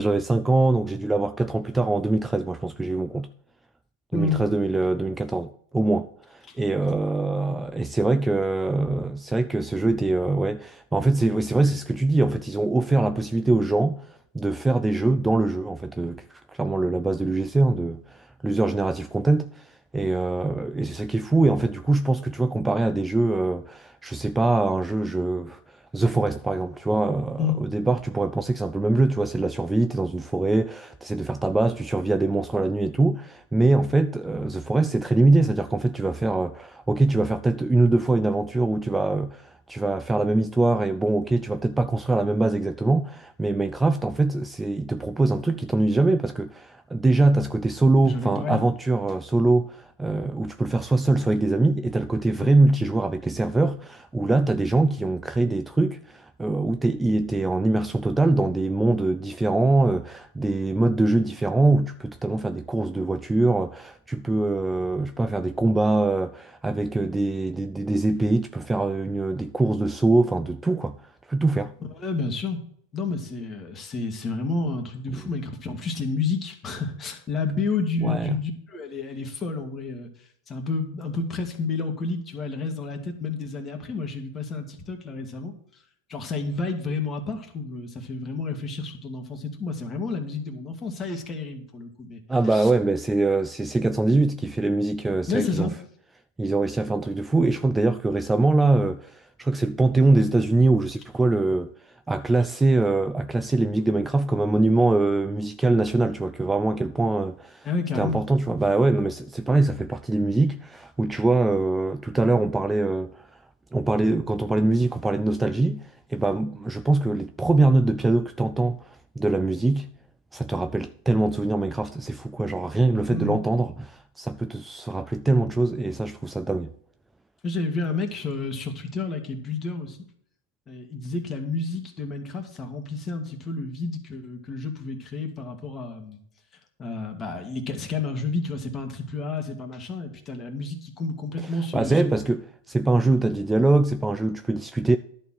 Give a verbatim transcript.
J'avais cinq ans, donc j'ai dû l'avoir quatre ans plus tard, en deux mille treize, moi je pense que j'ai eu mon compte. Hmm. deux mille treize, deux mille, euh, deux mille quatorze, au moins. Et, euh, et c'est vrai que c'est vrai que ce jeu était euh, ouais. Bah, en fait, c'est ouais, c'est vrai, c'est ce que tu dis. En fait, ils ont offert la possibilité aux gens de faire des jeux dans le jeu. En fait, Euh, clairement le- la base de l'U G C, hein, de l'User Generative Content. Et, euh, et c'est ça qui est fou. Et en fait, du coup, je pense que tu vois, comparé à des jeux, euh, je sais pas, un jeu, je... The Forest par exemple, tu vois, euh, au départ, tu pourrais penser que c'est un peu le même jeu. Tu vois, c'est de la survie. T'es dans une forêt, t'essaies de faire ta base, tu survis à des monstres la nuit et tout. Mais en fait, euh, The Forest, c'est très limité. C'est-à-dire qu'en fait, tu vas faire, euh, ok, tu vas faire peut-être une ou deux fois une aventure où tu vas, euh, tu vas faire la même histoire et bon, ok, tu vas peut-être pas construire la même base exactement. Mais Minecraft, en fait, c'est, il te propose un truc qui t'ennuie jamais parce que déjà, tu as ce côté solo, Jamais enfin, rien. aventure euh, solo, euh, où tu peux le faire soit seul, soit avec des amis. Et tu as le côté vrai multijoueur avec les serveurs où là, tu as des gens qui ont créé des trucs. euh, où tu es en immersion totale dans des mondes différents, euh, des modes de jeu différents où tu peux totalement faire des courses de voitures, tu peux euh, je sais pas, faire des combats euh, avec euh, des, des, des- des épées, tu peux faire euh, une- des courses de saut, enfin de tout quoi. Tu peux tout faire. Ouais, bien sûr. Non, mais c'est c'est c'est vraiment un truc de fou, Minecraft. Puis en plus, les musiques, la B O du, du, Ouais. du jeu, elle est, elle est folle en vrai. euh, C'est un peu, un peu presque mélancolique, tu vois. Elle reste dans la tête même des années après. Moi, j'ai vu passer un TikTok là récemment. Genre, ça a une vibe vraiment à part, je trouve. Ça fait vraiment réfléchir sur ton enfance et tout. Moi, c'est vraiment la musique de mon enfance. Ça et Skyrim pour le coup. Mais Ah bah ouais, mais c'est euh, c'est C quatre cent dix-huit qui fait les musiques, euh, c'est ouais, vrai c'est qu'ils ont ça. fait- ils ont réussi à faire un truc de fou. Et je crois que d'ailleurs que récemment là, euh, je crois que c'est le Panthéon des États-Unis ou je sais plus quoi le a classé euh, a classé les musiques de Minecraft comme un monument euh, musical national, tu vois, que vraiment à quel point euh, Ah ouais, c'était carrément. important, tu vois. Bah ouais, non mais c'est c'est pareil, ça fait partie des musiques où tu vois, euh, tout à l'heure on parlait euh, on parlait, quand on parlait de musique, on parlait de nostalgie, et ben, je pense que les premières notes de piano que tu entends de la musique, ça te rappelle tellement de souvenirs Minecraft, c'est fou quoi, genre rien que le fait de Mm. l'entendre, ça peut te se rappeler tellement de choses, et ça je trouve ça dingue. J'avais vu un mec euh, sur Twitter là qui est builder aussi. Euh, il disait que la musique de Minecraft, ça remplissait un petit peu le vide que, que le jeu pouvait créer par rapport à. à- bah, il est, c'est quand même un jeu vide, tu vois, c'est pas un triple A, c'est pas machin, et puis t'as la musique qui comble complètement Bah, ce, c'est ce vrai, parce vide. que c'est pas un jeu où tu as des dialogues, c'est pas un jeu où tu peux discuter.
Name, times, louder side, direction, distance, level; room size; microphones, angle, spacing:
voice 1, 0.0-3.3 4.1-14.1 14.3-25.6 25.9-70.9 71.3-71.7 75.1-75.2 78.0-78.4 92.3-95.7 96.4-107.7 107.9-113.3 113.7-119.9 120.3-126.7 141.7-142.4 142.7-145.0, right 2 dB, 10° right, 0.4 m, -23 dB
voice 2, 4.1-4.4 6.5-6.6 27.4-27.6 48.0-48.6 52.4-52.5 72.0-72.6 72.9-80.1 80.5-85.5 86.1-92.2 92.5-92.7 95.3-95.8 107.6-108.2 123.1-123.4 127.4-130.0 130.7-136.2 136.8-142.2, left 4 dB, 25° left, 1.9 m, -30 dB
11.0 x 4.3 x 7.4 m
supercardioid pair, 125°, 0 cm